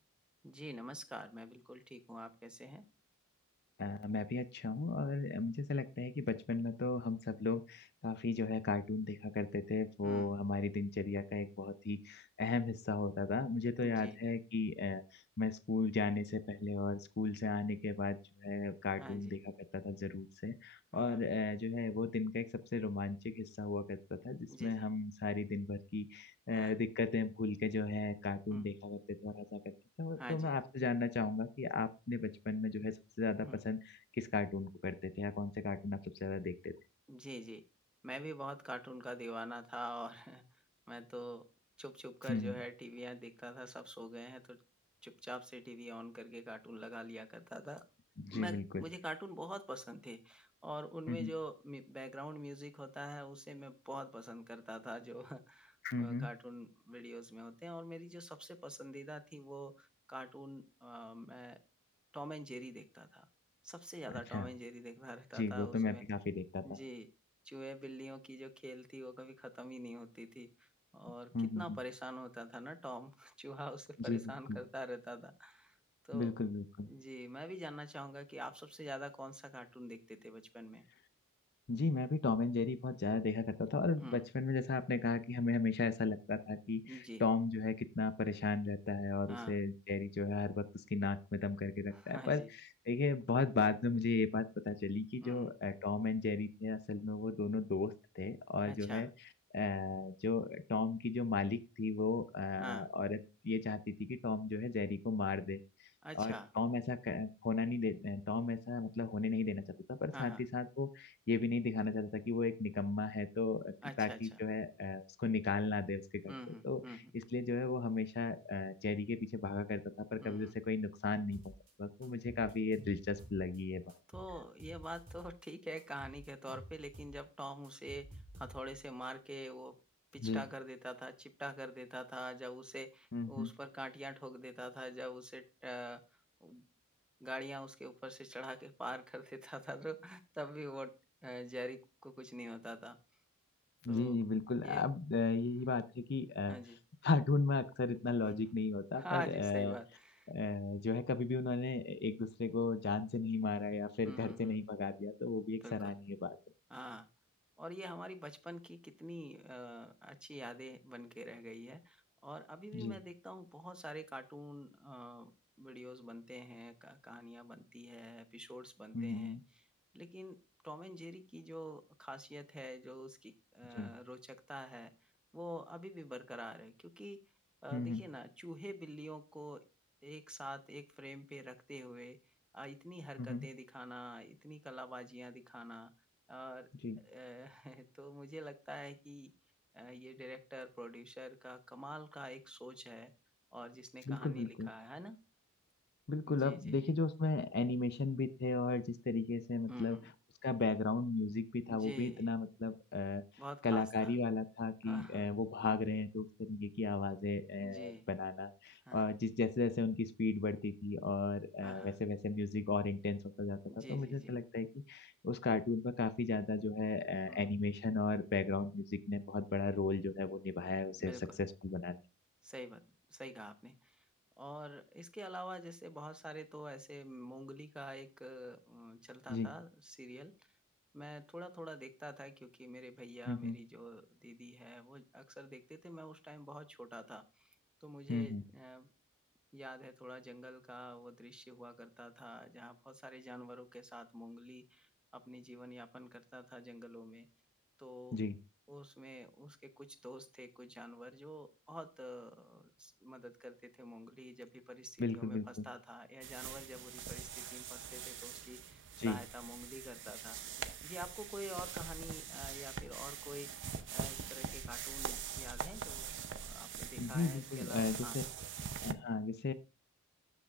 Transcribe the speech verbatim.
जी, नमस्कार, मैं बिल्कुल ठीक हूँ, आप कैसे हैं? अ, मैं भी अच्छा हूँ और मुझे ऐसा लगता है कि बचपन में तो हम सब लोग काफ़ी जो है कार्टून देखा करते थे, हुँ, वो हमारी दिनचर्या का एक बहुत ही अहम हिस्सा होता था। मुझे तो याद जी, है कि अ, मैं स्कूल जाने से पहले और स्कूल से आने के बाद जो है हाँ कार्टून जी, देखा करता था ज़रूर से और हाँ, अ, जो है वो दिन का एक सबसे रोमांचक हिस्सा हुआ करता था, जी, जिसमें जी, हम सारी दिन भर की अ, हाँ, दिक्कतें भूल के जो है कार्टून हुँ, देखा करते थे और हँसा करते थे। और हाँ तो मैं जी, आपसे जानना चाहूँगा कि आप अपने बचपन में जो है सबसे ज़्यादा हुँ, पसंद किस कार्टून को करते थे या कौन-से कार्टून आप सबसे ज़्यादा देखते थे? जी, जी, मैं भी बहुत कार्टून का दीवाना था और मैं तो छुप-छुप कर जो हुँ, है टीवीयाँ देखता था, सब सो गए हैं तो चुपचाप से टीवी ऑन करके कार्टून लगा लिया करता था। जी, मैं बिल्कुल। मुझे कार्टून बहुत पसंद थे और हुँ, उनमें हुँ। जो म्यू बैकग्राउंड म्यूज़िक होता है, उसे मैं बहुत पसंद करता था जो हुँ, अ, हुँ। कार्टून वीडियोज़ में होते हैं और मेरी जो सबसे पसंदीदा थी वो कार्टून अ, मैं टॉम एंड जेरी देखता था। सबसे ज़्यादा अच्छा। टॉम एंड जेरी देखता रहता जी, था वो तो मैं उसमें भी काफ़ी देखता था। जी, चूहे-बिल्लियों की जो खेल थी वो कभी ख़त्म ही नहीं होती थी और हुँ, हुँ, कितना हुँ। परेशान होता था ना टॉम, चूहा उसे जी, परेशान बिल्कुल। करता रहता था। तो बिल्कुल, बिल्कुल। जी, मैं भी जानना चाहूँगा कि आप सबसे ज़्यादा कौन-सा कार्टून देखते थे बचपन में? जी, मैं भी टॉम एंड जेरी बहुत ज़्यादा देखा करता था और हुँ, बचपन में जैसा आपने कहा कि हमें हमेशा ऐसा लगता था कि जी, टॉम जो है कितना परेशान रहता है और हाँ, उसे जेरी जो है हर वक़्त उसकी नाक में दम करके रखता है। हाँ पर जी, देखिए बहुत बाद में मुझे ये बात पता चली कि जो हुँ, अ, टॉम एंड जेरी थे असल में वो दोनों दोस्त थे और जो अच्छा, है अ, जो टॉम की जो मालिक थी वो अ, हाँ, औरत ये चाहती थी कि टॉम जो है जेरी को मार दे। और अच्छा, टॉम ऐसा क होना नहीं दे अ, टॉम ऐसा मतलब होने नहीं देना चाहता था, पर हाँ, साथ ही हाँ, साथ वो ये भी नहीं दिखाना चाहता था कि वो एक निकम्मा है तो अ, कि अच्छा, ताकि अच्छा, जो है अ, उसको निकाल ना दे उसके घर हुँ, से। हुँ, तो हुँ, हुँ, इसलिए जो है वो हमेशा अ, जेरी के पीछे भागा करता था, पर हुँ, कभी हुँ। उसे कोई नुकसान नहीं पहुँचाता था। तो मुझे काफ़ी ये दिलचस्प लगी ये बात। तो ये बात तो ठीक है कहानी के तौर पे, लेकिन जब टॉम उसे हथौड़े से मार के वो जी। पिचटा कर देता था, चिपटा कर देता था, जब उसे हुँ, हुँ। उस पर काँटियाँ ठोक देता था, जब उसे अ, उ गाड़ियाँ उसके ऊपर से चढ़ा के पार कर देता था, तो तब भी वो अ, जेरी को कुछ नहीं होता था। जी, जी, तो बिल्कुल। ये अब अ, यही बात है कि अ, हाँ जी। कार्टून में अक्सर इतना लॉजिक नहीं होता हाँ पर जी, सही अ बात। अ, जो है कभी भी उन्होंने ए एक-दूसरे को जान से नहीं मारा या फिर हुँ, घर हुँ, से हुँ। नहीं भगा दिया, तो वो भी एक बिल्कुल। सराहनीय बात है। हाँ, और ये हमारी बचपन की कितनी अ, अच्छी यादें बन के रह गई है और अभी भी जी। मैं देखता हूँ बहुत सारे कार्टून अ, वीडियोज़ बनते हैं, क कहानियाँ बनती है, एपिसोड्स बनते हुँ, हैं। हुँ। लेकिन टॉम एंड जेरी की जो ख़ासियत है, जो उसकी अ, जी। रोचकता है, वो अभी भी बरकरार है क्योंकि अ, हुँ, हुँ। देखिए ना चूहे-बिल्लियों को एक साथ एक फ्रेम पे रखते हुए अ, इतनी हुँ, हुँ। हरकतें दिखाना, इतनी कलाबाजियाँ दिखाना और जी। अ, तो मुझे लगता है कि अ, ये डायरेक्टर, प्रोड्यूसर का कमाल का एक सोच है और जिसने बिल्कुल, कहानी बिल्कुल। लिखा है, है ना? बिल्कुल, जी, अब जी, देखिए जी। जो उसमें एनिमेशन भी थे और जिस तरीके से हुँ, मतलब हुँ। उसका बैकग्राउंड म्यूज़िक भी था, वो भी जी, इतना मतलब अ, बहुत ख़ास था। कलाकारी वाला था कि हाँ, हाँ। अ, वो भाग रहे हैं तो उस तरीके की आवाज़ें जी, अ, बनाना हाँ, और जिस जैसे-जैसे उनकी स्पीड बढ़ती थी और अ, हाँ, हाँ। वैसे-वैसे म्यूज़िक और इंटेंस होता जाता था। तो जी, जी, मुझे ऐसा जी। लगता है कि उस कार्टून में काफ़ी ज़्यादा जो है अ, हुँ, एनिमेशन और बैकग्राउंड म्यूज़िक ने बहुत बड़ा रोल जो है वो निभाया है उसे बिल्कुल, सक्सेसफुल बनाने में। सही बात सही कहा आपने। और इसके अलावा जैसे बहुत सारे तो ऐसे मोंगली का एक अ, चलता जी। था सीरियल, मैं थोड़ा-थोड़ा देखता था क्योंकि मेरे भैया, हुँ, हुँ। मेरी जो दीदी है, वो अक्सर देखते थे, मैं उस टाइम बहुत छोटा था। तो मुझे हुँ, हुँ। अ, याद है थोड़ा जंगल का वो दृश्य हुआ करता था, जहाँ बहुत सारे जानवरों के साथ मोंगली अपनी जीवन यापन करता था जंगलों में। तो जी। उसमें उसके कुछ दोस्त थे, कुछ जानवर जो बहुत अ, स मदद करते थे मोंगली जब भी परिस्थितियों बिल्कुल, में बिल्कुल। फँसता था या जानवर जब बुरी परिस्थिति में फँसते थे तो उसकी जी। सहायता मोंगली करता था। जी, आपको कोई और कहानी अ, या फिर और कोई अ, इस तरह के कार्टून याद हैं जो आपने देखा जी, है इसके बिल्कुल अ, अलावा? हाँ, जैसे अ, हाँ, जैसे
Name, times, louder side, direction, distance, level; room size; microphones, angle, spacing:
voice 1, 0.4-2.8 10.0-10.3 13.8-14.2 19.0-19.3 20.9-21.2 24.5-24.9 26.5-26.7 28.5-28.7 30.2-30.5 33.4-33.6 37.1-37.6 38.0-40.4 40.9-41.4 41.8-44.6 45.0-47.8 48.3-61.6 62.1-63.3 63.6-66.0 66.6-67.1 67.4-75.8 76.0-76.3 76.9-80.8 84.0-84.2 86.8-87.2 89.3-89.6 91.9-92.5 95.2-95.5 98.6-99.1 102.6-102.9 106.0-106.5 110.1-110.4 113.8-114.4 116.3-117.1 120.2-120.6 124.1-129.7 130.1-136.0 136.4-136.6 137.2-140.9 141.2-143.0 143.9-144.2 144.6-144.8 146.5-146.8 148.9-150.3 154.0-154.6 155.6-156.0 156.7-157.1 157.6-165.3 165.6-169.4 169.9-170.3 170.6-174.9 175.3-177.2 177.6-179.6 180.0-182.2 182.5-185.9 186.3-186.7 187.0-189.3 189.7-193.1 193.5-195.2 196.3-196.9 199.7-200.1 201.7-202.3 203.4-204.1 204.8-205.3 207.6-208.1 208.9-209.1 211.6-212.0 213.7-214.4 217.3-217.5 221.0-221.4 222.4-222.8 223.1-223.9 224.4-230.3 230.9-237.2 237.8-238.9 239.5-247.3 247.8-248.2 248.7-260.4 260.8-263.5 263.9-268.2, equal, 5° right, 0.7 m, -47 dB
voice 2, 3.8-29.7 30.0-36.7 42.3-42.6 48.2-48.8 51.1-51.3 55.8-56.3 64.3-64.5 65.3-66.8 71.3-71.8 74.1-74.2 74.5-74.6 76.1-76.9 81.7-92.4 92.9-99.1 99.5-103.2 103.4-105.6 106.1-119.8 120.1-121.4 121.8-123.8 130.2-130.4 133.1-133.5 143.8-146.6 147.0-149.7 150.3-156.4 162.7-163.0 168.9-169.4 173.7-173.9 177.7-178.0 183.2-183.5 186.8-187.0 194.1-194.7 196.1-200.0 200.4-203.2 203.6-222.0 229.3-229.5 233.3-233.6 238.1-238.4 248.1-248.4 255.0-255.7 259.0-259.2 267.0-268.2 268.8-269.5, left 4 dB, 45° left, 0.5 m, -36 dB
sound 1, 121.3-121.7 122.0-123.6 123.9-125.5 125.8-128.9, right 1 dB, 35° right, 3.3 m, -52 dB
sound 2, 256.2-268.9, right 7 dB, 55° right, 0.6 m, -44 dB
13.0 x 6.2 x 2.4 m
head